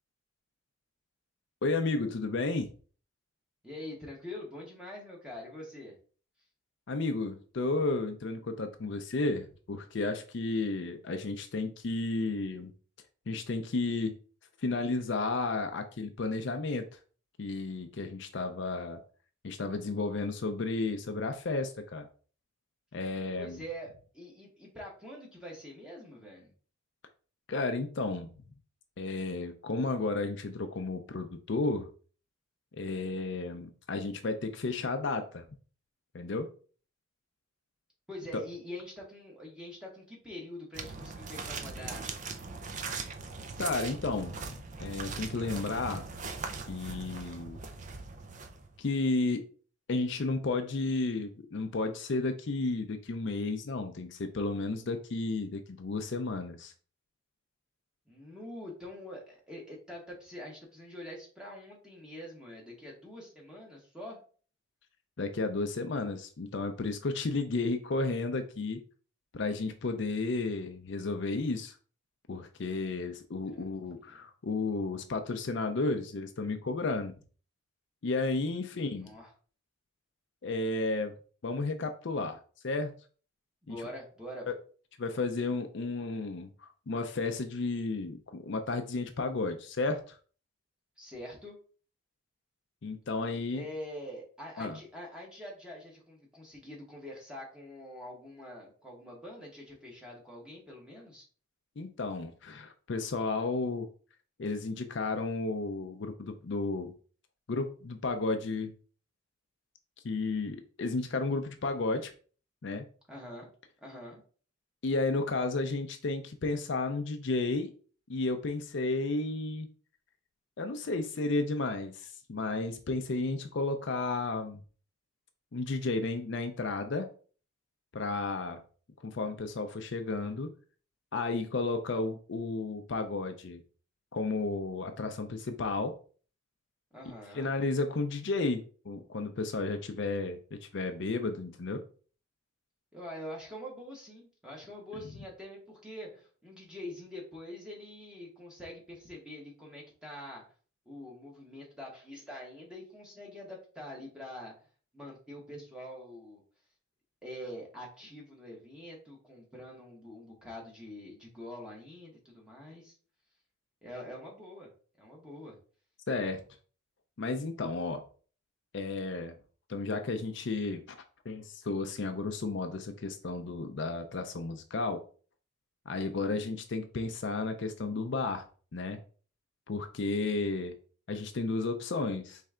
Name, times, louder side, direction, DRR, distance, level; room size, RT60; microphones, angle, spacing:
voice 1, 1.6-2.7 6.9-12.7 13.3-14.1 14.6-16.9 17.4-19.0 19.4-22.1 22.9-23.6 27.5-28.3 29.0-31.9 32.8-35.4 36.1-36.5 43.6-46.0 46.7-47.6 48.8-49.4 49.9-56.7 65.2-68.8 69.3-71.7 72.3-77.2 78.0-79.1 80.4-81.1 81.4-82.4 82.6-82.9 83.7-83.8 84.5-84.6 85.0-90.2 92.8-93.6 94.6-94.8 101.8-103.9 104.4-106.9 107.5-108.7 110.0-112.1 112.6-112.8 114.8-117.7 118.1-119.7 120.6-124.6 125.5-127.1 127.9-128.6 129.0-130.5 131.1-133.6 134.1-135.9 137.3-141.8 166.1-166.4 167.2-168.0 168.7-169.3 169.7-171.0 171.3-175.0 175.9-178.5 178.7-179.0 179.7-180.7 181.1-182.4, left 3 dB, 55° left, 6 dB, 0.5 m, -32 dB
voice 2, 3.6-5.9 23.4-26.5 38.1-42.2 58.1-64.2 73.5-74.2 78.8-79.3 83.6-84.5 91.0-91.6 93.5-101.2 113.1-113.5 113.8-114.2 136.9-137.5 142.9-150.4 150.8-154.7 154.9-156.4 157.2-162.9 163.8-164.7 165.0-165.6, left 1 dB, 5° right, -2 dB, 1.3 m, -45 dB
sound 1, 40.7-48.9, right 4 dB, 35° right, 0.5 m, -40 dB
4.3 x 3.3 x 3.6 m, 0.41 s
head